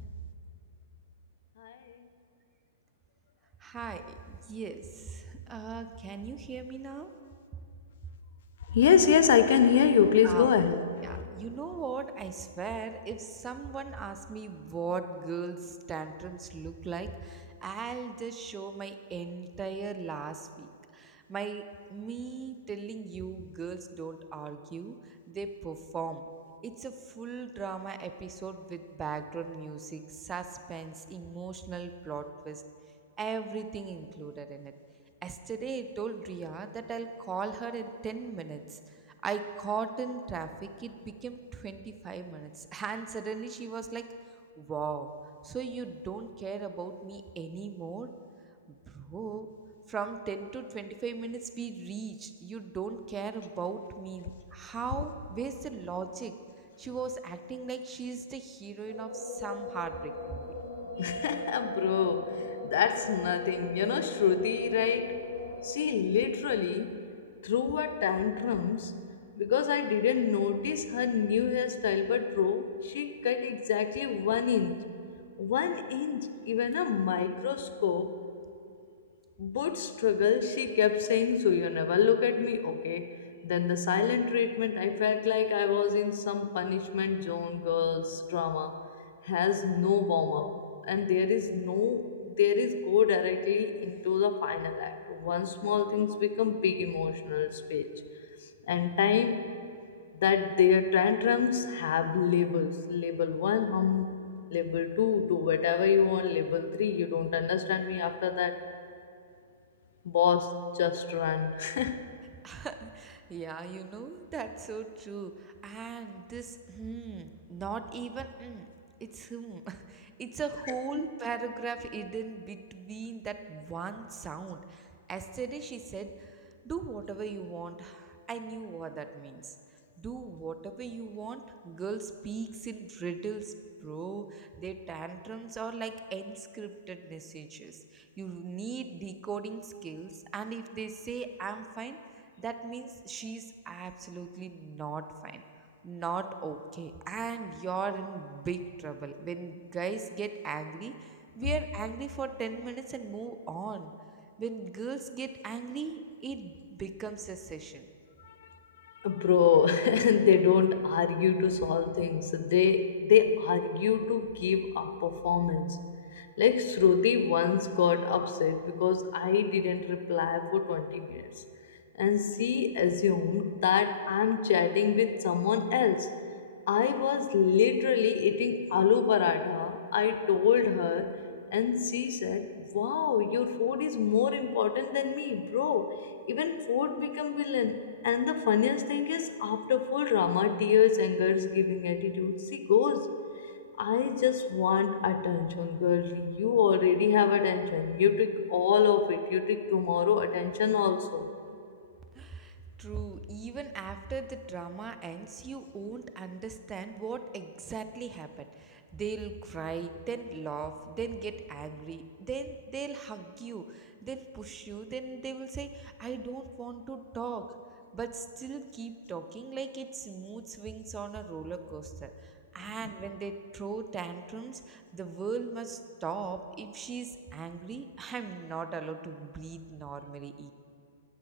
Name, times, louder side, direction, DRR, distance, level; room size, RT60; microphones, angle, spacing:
voice 1, 1.6-2.0 8.7-11.2 61.0-65.2 65.6-67.0 67.4-68.9 69.4-74.8 75.4-78.2 79.4-83.1 83.4-88.8 89.2-90.6 90.9-97.9 98.7-99.5 100.2-104.2 104.5-108.6 110.0-112.0 158.2-158.5 159.0-165.8 166.2-171.3 172.0-176.1 176.7-181.2 181.5-186.0 186.2-193.1 193.8-201.3, left 8 dB, 55° left, 11 dB, 0.5 m, -26 dB
voice 2, 3.6-7.1 10.2-10.5 11.0-21.6 21.9-26.3 26.6-32.6 33.2-34.7 35.2-38.8 39.2-44.1 44.6-45.1 45.4-48.1 48.7-49.5 49.9-56.3 56.8-60.5 112.4-118.7 119.0-126.4 126.6-129.5 130.0-133.5 133.8-142.0 142.4-145.4 145.8-153.9 154.4-157.9 202.1-217.5 217.9-230.5, right 5 dB, 20° right, 9 dB, 0.5 m, -39 dB
sound 1, 58.9-65.7, left 2 dB, 85° left, 1.9 m, -39 dB
10.5 x 8.5 x 3.7 m, 2.5 s
figure-of-eight pair, 110°, 0 cm